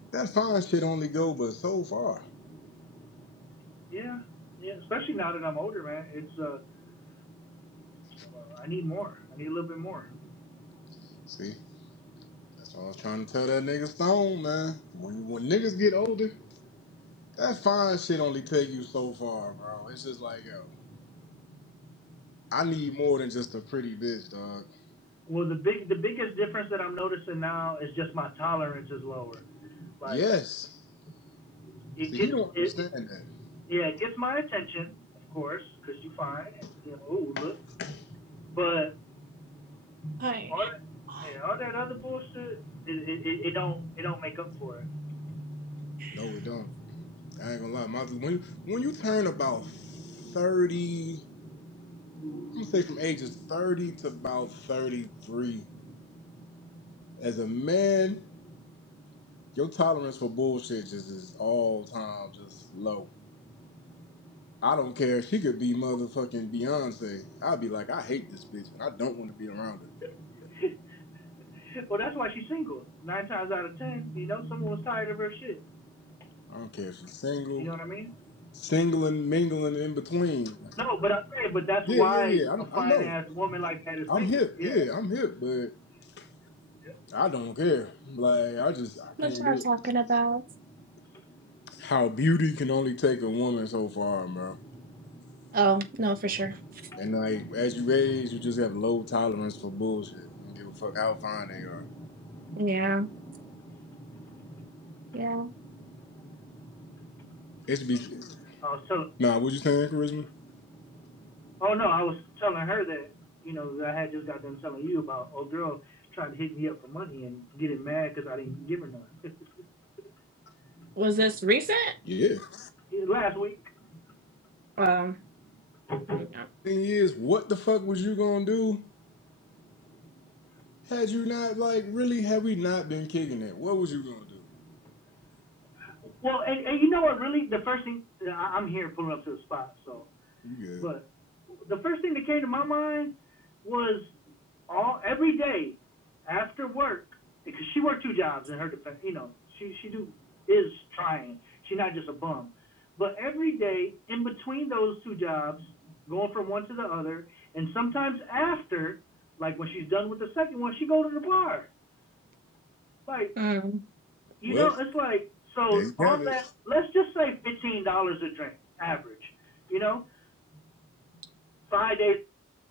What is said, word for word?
that fine shit only go but so far. Yeah, yeah. Especially now that I'm older, man. It's uh, I need more. I need a little bit more. See, that's what I was trying to tell that nigga Stone, man. When when niggas get older, that fine shit only take you so far, bro. It's just like, yo, I need more than just a pretty bitch, dog. Well, the big, the biggest difference that I'm noticing now is just my tolerance is lower. Like, yes. It See, gets, you don't understand it, that. Yeah, it gets my attention, of course, because you're fine. And, you know, ooh, look. But Hi. all that, yeah, all that other bullshit, it, it, it, it don't, it don't make up for it. No, it don't. I ain't gonna lie. My, when when you turn about thirty. I'm gonna say from ages thirty to about thirty-three. As a man, your tolerance for bullshit just is all time just low. I don't care if she could be motherfucking Beyonce. I'd be like, I hate this bitch and I don't want to be around her. Well, that's why she's single. Nine times out of ten, you know, someone was tired of her shit. I don't care if she's single. You know what I mean? Single and mingling in between. No, but I'm saying, but that's yeah, why yeah, yeah. a fine ass woman like that is. I'm hip, yeah. yeah, I'm hip, but yeah. I don't care. Like I just. I what y'all talking about? How beauty can only take a woman so far, bro. Oh no, for sure. And like as you age, you just have low tolerance for bullshit. You don't give a fuck how fine they are. Yeah. Yeah. It's be. I was telling. Nah, what you saying, Charisma? Oh no, I was telling her that you know that I had just got done telling you about old girl trying to hit me up for money and getting mad because I didn't give her none. Was this recent? Yeah. Yeah, last week. Um. Thing is, what the fuck was you gonna do? Had you not like really? Had we not been kicking it? What was you gonna do? Well, and, and you know what? Really, the first thing I'm here pulling up to the spot. So, yeah. But the first thing that came to my mind was all every day after work because she worked two jobs in her defense. You know, she she do is trying. She's not just a bum. But every day in between those two jobs, going from one to the other, and sometimes after, like when she's done with the second one, she go to the bar. Like, mm. you well, know, it's like. So on that, let's just say fifteen dollars a drink, average. You know, five days,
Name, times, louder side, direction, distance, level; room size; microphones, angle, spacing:
voice 1, 0.1-2.3 8.2-8.3 11.3-11.6 12.6-16.4 17.4-20.7 22.5-24.7 30.1-30.8 32.1-32.5 32.8-33.2 37.4-37.5 37.8-37.9 46.1-46.7 47.4-51.2 52.6-55.6 57.2-58.2 59.6-63.1 64.6-69.9 76.5-77.7 78.5-80.7 81.9-83.1 84.1-85.7 86.2-86.3 87.1-89.7 91.7-94.6 97.0-101.8 107.7-108.4 109.2-110.3 122.1-122.7 126.6-128.8 130.9-134.4 140.4-140.9 164.5-164.7 165.7-166.3, left 4 dB, 50° left, 0.6 m, -29 dB
voice 2, 2.2-13.4 15.0-15.5 16.7-17.4 19.5-22.5 24.4-25.0 25.3-30.2 31.0-50.8 51.1-54.8 55.3-57.7 58.5-59.6 60.6-60.7 61.0-61.4 62.2-62.9 63.4-64.7 66.0-66.2 66.5-67.5 68.0-69.1 69.4-78.7 80.1-80.2 80.8-82.4 82.8-84.8 86.1-87.2 90.7-91.9 94.3-95.6 96.2-107.8 108.3-109.2 110.5-119.1 120.6-121.0 122.9-123.5 123.8-124.3 124.7-124.8 125.4-126.7 129.4-130.9 134.5-135.2 135.6-140.0 140.5-141.0 141.5-143.1 143.6-144.1 144.7-145.7 146.2-147.0 147.4-150.1 150.5-152.5 153.0-158.9 159.4-161.7 163.1-163.3 164.4-170.0 170.5-170.6 171.1-171.2 171.7-172.2, equal, 15° left, 2.4 m, -33 dB
voice 3, 40.2-40.7 41.1-41.3 46.0-46.4 89.2-90.4 95.5-96.6 102.6-103.1 105.1-105.5 121.0-121.9 124.8-125.2 126.1-126.2 163.4-163.8, right 2 dB, 45° right, 0.9 m, -27 dB
6.9 x 4.3 x 5.1 m
head